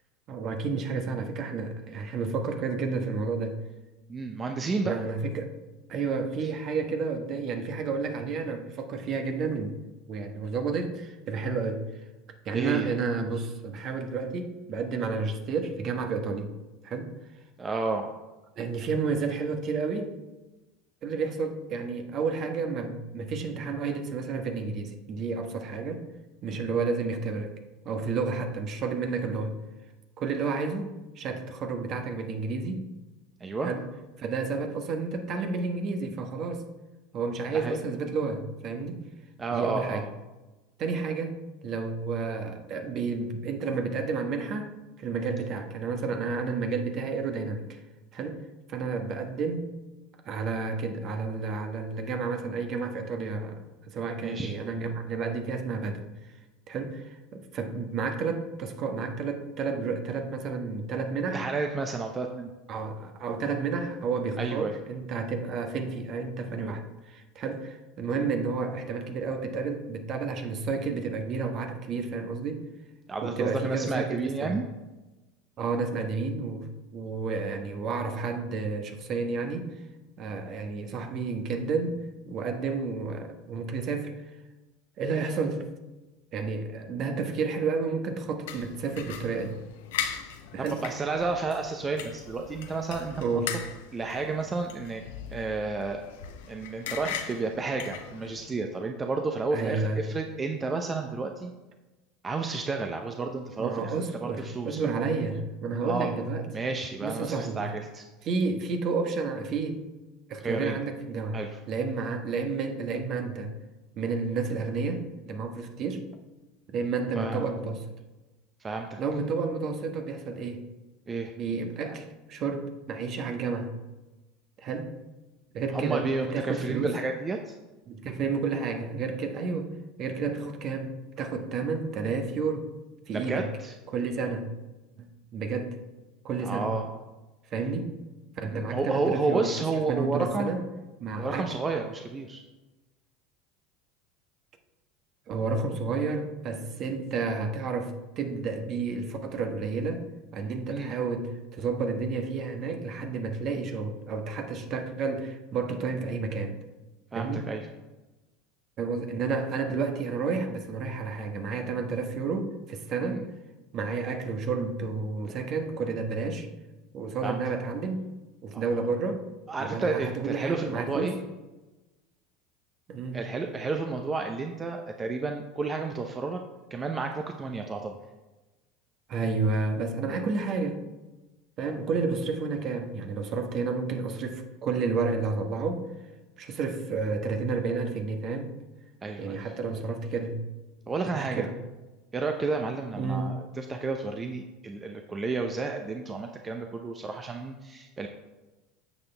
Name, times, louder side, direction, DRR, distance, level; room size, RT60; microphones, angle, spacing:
voice 1, 0.3-3.6 4.8-5.5 5.9-9.8 10.1-11.9 12.4-16.5 16.8-17.1 18.6-20.1 21.0-26.0 26.4-27.5 27.8-29.5 30.2-30.9 31.2-32.9 33.6-33.9 34.2-36.6 37.1-39.0 39.5-40.1 40.8-41.4 41.6-47.8 48.1-48.4 48.7-49.7 50.2-53.6 53.9-56.1 56.7-61.5 62.7-72.6 73.2-74.6 75.6-79.7 80.2-82.0 82.2-84.2 85.0-85.7 86.3-89.6 90.5-90.8 93.2-93.6 99.5-100.1 103.6-106.5 107.0-107.6 108.2-109.8 110.3-111.4 111.7-113.5 114.0-116.0 116.7-117.8 119.0-120.7 121.4-123.8 124.6-124.9 125.5-126.1 126.3-126.9 127.9-132.7 133.1-133.5 133.9-134.5 135.3-135.8 136.2-136.7 137.5-137.9 138.4-140.6 141.0-141.5 145.3-150.1 150.3-156.5 157.1-157.4 158.8-163.2 163.7-166.5 166.9-168.1 168.4-169.2 169.6-171.1 172.9-173.2 179.1-180.8 181.6-185.8 186.4-188.5 189.2-190.4 191.1-191.6 193.0-193.3, right 4 dB, 50° right, 6 dB, 1.2 m, -31 dB
voice 2, 4.1-4.9 12.5-12.9 17.6-18.1 33.4-33.7 37.5-37.8 39.4-40.0 54.2-54.5 61.3-62.5 64.4-64.7 73.1-74.6 90.6-93.2 93.9-95.0 95.3-96.0 96.5-101.5 102.2-103.9 104.2-104.8 105.8-106.1 106.5-108.1 110.4-110.8 111.3-111.6 117.2-117.5 118.6-119.0 121.1-121.3 125.7-127.5 133.3-133.7 136.4-136.8 138.5-140.5 141.2-142.4 150.7-150.9 157.1-157.7 163.0-163.3 167.2-167.4 168.5-168.6 169.5-171.1 173.1-176.4 176.7-178.0 180.0-180.2 189.0-189.5 190.9-191.5 192.1-198.1, right 3 dB, 25° right, 4 dB, 0.7 m, -31 dB
sound 1, 88.5-98.5, left 8 dB, 75° left, 0.8 m, -39 dB
9.5 x 6.9 x 3.4 m, 1.1 s
hypercardioid pair, 80°, 0 cm